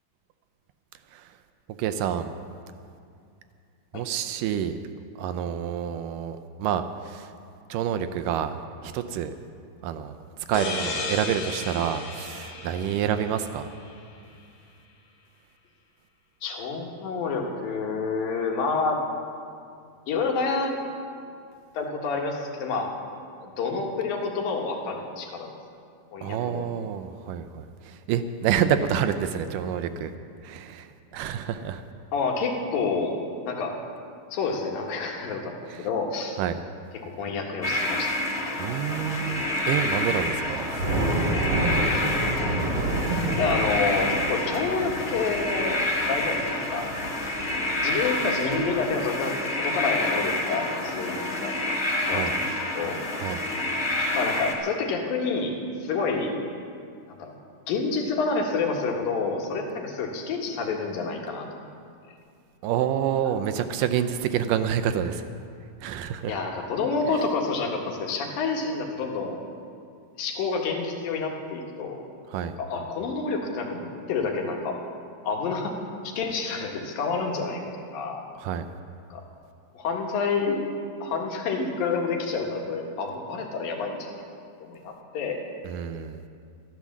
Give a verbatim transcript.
OK さん、もし、あのーまあ、超能力が一つ、あの、使えるものが選べるとしたら、何選びますか？超能力、まあ、いろいろ悩んだことありますけど、まあ、どの国の言葉もわかる力ですね。ああ翻訳で。ー、はいはい。え、悩んだことあるんですね、超能力。あ、まあ、結構、なんか、そうですね、何回か悩んだことあるんですけど、はい。う結構翻訳をしてきましたね。ーん、え、なんでなんですか？であの、これ、超能力系の大体なんか、自分たち人間だけの届かない能力がすごいんですね。言われてるんですけど、はい。まあなんか、それって逆に、すごい、なんだろう、現実離れすればするほど、それってなんかすごい危険視されるんじゃないかなと思って。おー、めちゃくちゃ現実的な考え方です。いや、なんか子供の頃とかはそうじゃなかったんですけど、社会人だとどんどん思考が現実用になっていくと、はい。なんか、あ、この能力ってなんか持ってるだけでなんか、危な、危険視されて捕まるんじゃないかとか、はい。なんか犯罪、犯罪いくらでもできちゃうから、これ、あ、バレたらやばいんじゃないかってことになって、うん。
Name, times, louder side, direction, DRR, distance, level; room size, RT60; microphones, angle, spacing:
voice 1, 1.8-2.3 3.9-4.8 5.2-7.3 7.7-8.5 8.8-9.3 9.8-10.2 10.5-13.7 26.2-30.1 30.4-31.8 35.7-35.8 36.4-36.6 38.6-40.6 52.1-52.3 53.2-53.4 62.6-65.3 65.8-66.4 72.3-72.6 78.4-78.7 85.6-86.2, right 9 dB, 80° right, 10 dB, 2.1 m, -28 dB
sound 1, 10.5-14.0, left 3 dB, 65° left, 2.7 m, -34 dB
voice 2, 16.4-19.0 20.1-20.8 21.7-22.9 23.4-25.5 26.1-26.7 32.1-33.2 33.4-33.7 34.3-36.4 36.9-38.1 43.4-45.8 46.1-46.9 47.8-51.7 52.0-52.4 52.7-53.0 54.1-55.6 55.8-56.5 57.2-57.3 57.7-61.6 63.3-63.4 66.3-69.4 70.2-72.0 72.6-74.8 75.2-75.8 76.0-77.6 77.9-78.2 79.1-79.2 79.7-80.7 81.0-84.1 84.6-85.4, left 4 dB, 80° left, 1 dB, 3.3 m, -28 dB
sound 2, 37.6-54.5, left 1 dB, 35° left, 0.9 m, -28 dB
Thunder / Rain, 38.9-48.9, right 2 dB, 55° right, 2.0 m, -31 dB
12.5 x 12.0 x 7.3 m, 2.4 s
omnidirectional pair, 4.0 m